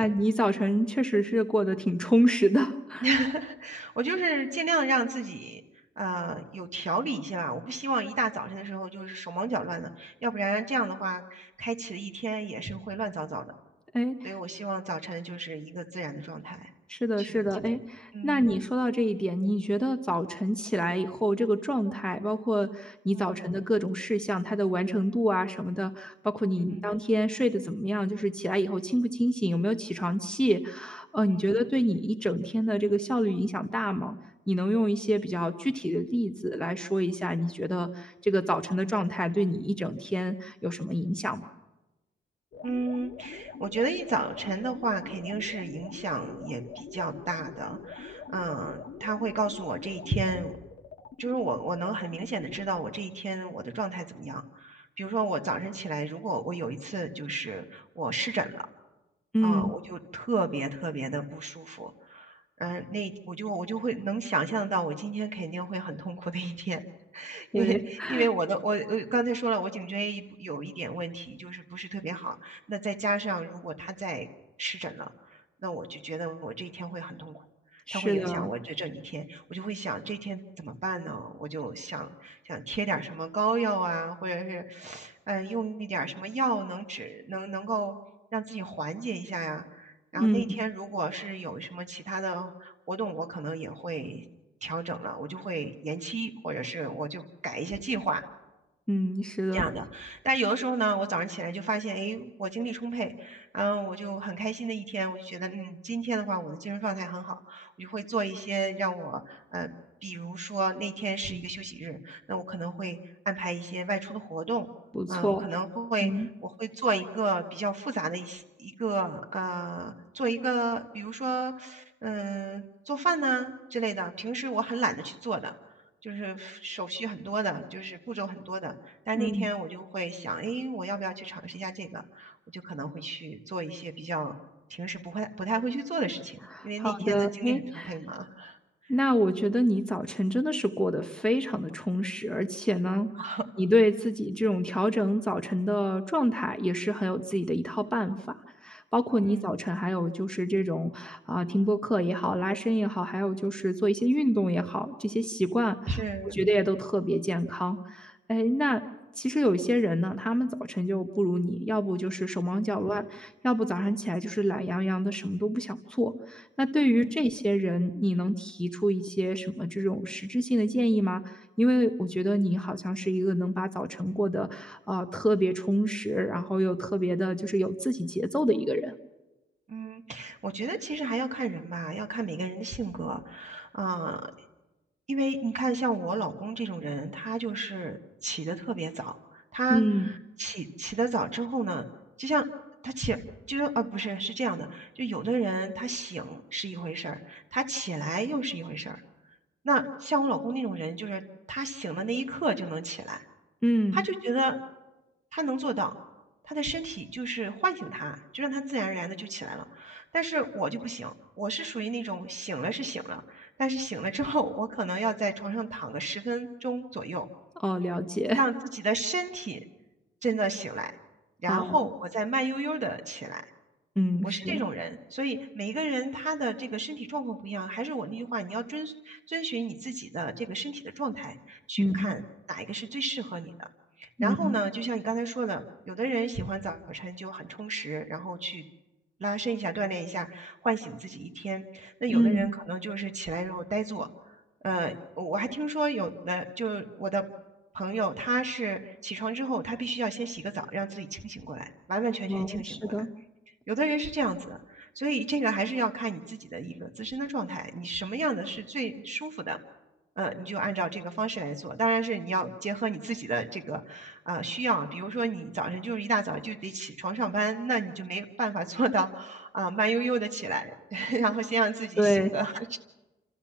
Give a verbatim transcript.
那你早晨确实是过得挺充实的。我就是尽量让自己，呃，有条理一些吧。我不希望一大早晨的时候就是手忙脚乱的，要不然这样的话，开启的一天也是会乱糟糟的。哎，所以我希望早晨就是一个自然的状态，是的，是的。去进哎，那嗯。你说到这一点，你觉得早晨起来以后这个状态，包括你早晨的各种事项，它的完成度啊什么的，包括你嗯。当天睡得怎么样，就是起来以后清不清醒，有没有起床气，呃，你觉得对你一整天的这个效率影响大吗？你能用一些比较具体的例子来说一下，你觉得这个早晨的状态对你一整天有什么影响吗？嗯，我觉得一早晨的话肯定是影响也比较大的。嗯，它会告诉我这一天就是我我能很明显地知道我这一天我的状态怎么样。比如说我早晨起来，如果我有一次就是我湿疹了，啊，嗯。我就特别特别地不舒服。嗯，那我就我就会能想象到我今天肯定会很痛苦的一天。因为对。因为我的我我刚才说了，我颈椎一有一点问题，就是不是特别好，那再加上如果它再湿疹了，那我就觉得我这一天会很痛苦，它会是的。影响我这整一天。我就会想这天怎么办呢？我就想想贴点儿什么膏药啊，或者是，呃，用一点儿什么药能止能能够让自己缓解一下呀。然后那嗯。天如果是有什么其他的活动，我可能也会调整了，我就会延期，或者是我就改一些计划。嗯，是的。这样的，但有的时候呢，我早上起来就发现，诶，我精力充沛，然后我就很开心的一天，我就觉得，嗯，今天的话我的精神状态很好，我就会做一些让我呃，比如说那天是一个休息日，那我可能会安排一些外出的活动。嗯，我不错，可能会嗯。我会做一个比较复杂的一些一个呃，做一个比如说，嗯，做饭呐之类的，平时我很懒得去做的，就是手续很多的，就是步骤很多的。但那嗯。天我就会想，诶，我要不要去尝试一下这个，我就可能会去做一些比较平时不会不太会去做的事情，因为那天的好的，诶精力很充沛嘛。那我觉得你早晨真的是过得非常地充实，而且呢，你对自己这种调整早晨的状态也是很有自己的一套办法。包括你早嗯。晨还有就是这种，啊，听播客也好，拉伸也好，还有就是做一些运动也好，这些习惯我是。觉得也都特别健康。诶，那其实有一些人呢，他们早晨就不如你，要不就是手忙脚乱，要不早上起来就是懒洋洋的，什么都不想做。那对于这些人，你能提出一些什么这种实质性的建议吗？因为我觉得你好像是一个能把早晨过得，呃，特别充实，然后又特别地就是有自己节奏的一个人。嗯，我觉得其实还要看人吧，要看每个人的性格。呃，因为你看像我老公这种人，他就是起得特别早。他嗯。起起得早之后呢，就像他起就是呃，不是，是这样的，就有的人他醒是一回事儿，他起来又是一回事儿。那像我老公那种人，就是他醒的那一刻就能起来，他嗯。就觉得他能做到，他的身体就是唤醒他，就让他自然而然地就起来了。但是我就不行，我是属于那种醒了是醒了，但是醒了之后，我可能要在床上躺个十分钟左右。哦，了解。让自己的身体真的醒来，然哦。后我再慢悠悠地起来。嗯，我是这是。种人，所以每一个人他的这个身体状况不一样，还是我那句话，你要遵遵循你自己的这个身体的状态，去嗯。看哪一个是最适合你的。然后嗯。呢，就像你刚才说的，有的人喜欢早晨就很充实，然后去拉伸一下、锻炼一下，唤醒自己一天。那有的人嗯。可能就是起来之后呆坐。呃，我还听说有的就我的朋友，他是起床之后，他必须要先洗个澡，让自己清醒过来，完完全全哦，清醒过来。是的。有的人是这样子的，所以这个还是要看你自己的一个自身的状态，你什么样的是最舒服的，呃，你就按照这个方式来做。当然是你要结合你自己的这个，呃，需要，比如说你早晨就是一大早就得起床上班，那你就没办法做到，啊，慢悠悠地起来，然后先让自己醒对。个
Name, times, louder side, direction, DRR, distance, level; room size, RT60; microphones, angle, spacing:
voice 1, 0.0-3.1 13.9-14.4 16.9-34.1 34.5-41.5 59.3-59.7 67.5-68.3 77.9-78.5 90.1-90.6 98.9-99.6 114.9-115.4 116.0-116.3 129.1-129.5 136.5-138.0 138.9-143.1 143.6-158.8 159.2-178.9 189.7-190.1 203.6-204.0 217.6-218.4 221.5-221.8 224.0-224.7 231.8-232.1 234.2-234.6 242.1-242.5 252.3-253.1 272.0-272.3, equal, 5° left, 6 dB, 0.9 m, -27 dB
voice 2, 3.0-5.6 6.0-13.5 14.2-16.7 17.2-17.8 18.1-18.4 23.1-23.5 26.6-26.8 31.3-31.6 42.6-50.6 51.2-58.7 59.4-66.8 67.1-74.3 74.6-77.4 77.7-87.9 88.3-94.3 94.6-98.2 99.5-109.7 110.0-114.7 115.1-125.5 126.0-134.3 134.7-138.6 143.2-143.5 149.1-149.5 155.9-156.4 166.9-167.2 179.7-184.3 185.1-188.0 188.2-191.8 192.2-192.5 192.8-193.2 193.5-199.0 199.6-201.2 201.5-203.2 203.9-204.6 205.3-206.0 206.4-217.2 218.3-219.6 220.2-220.9 221.4-223.4 224.2-232.2 232.5-233.7 234.0-238.6 239.2-244.4 244.6-247.3 247.7-253.0 253.7-259.6 260.2-272.8, right 3 dB, 40° right, 6 dB, 1.5 m, -32 dB
sound 1, 42.5-53.0, left 7 dB, 65° left, 1.1 m, -44 dB
28.5 x 14.0 x 7.3 m, 1.0 s
wide cardioid pair, 135°, 19 cm